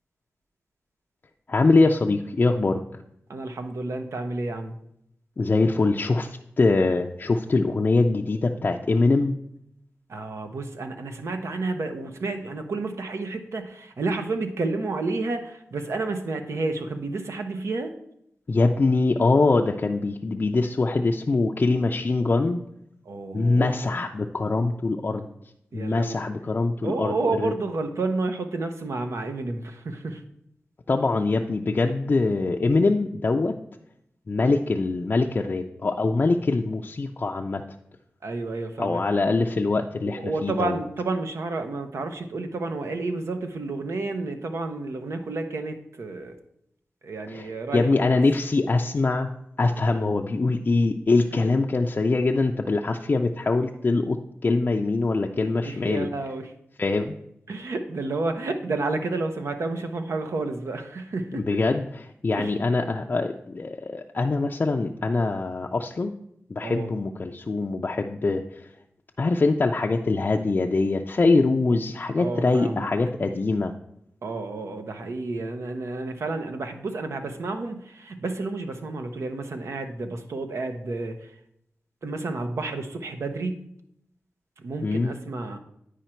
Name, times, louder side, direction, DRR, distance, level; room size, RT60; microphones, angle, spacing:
voice 1, 1.5-2.8 5.4-9.3 18.5-22.6 23.3-25.3 25.7-27.5 30.9-33.6 34.3-37.6 38.8-40.8 47.3-47.5 47.7-49.3 49.6-56.1 56.8-57.1 61.3-61.8 62.2-66.1 66.5-68.7 69.2-73.7 84.8-85.1, left 3 dB, 40° left, 2 dB, 0.4 m, -23 dB
voice 2, 3.3-4.8 10.1-17.9 23.0-23.7 25.7-26.2 26.8-30.2 38.2-39.0 40.0-46.4 47.0-48.2 51.3-51.4 55.6-56.5 57.5-61.6 62.4-62.6 66.6-66.9 72.2-72.9 74.2-81.3 82.0-83.5 84.6-85.6, right 3 dB, 75° right, 6 dB, 0.8 m, -30 dB
9.2 x 4.9 x 4.4 m, 0.77 s
wide cardioid pair, 100°, 5 cm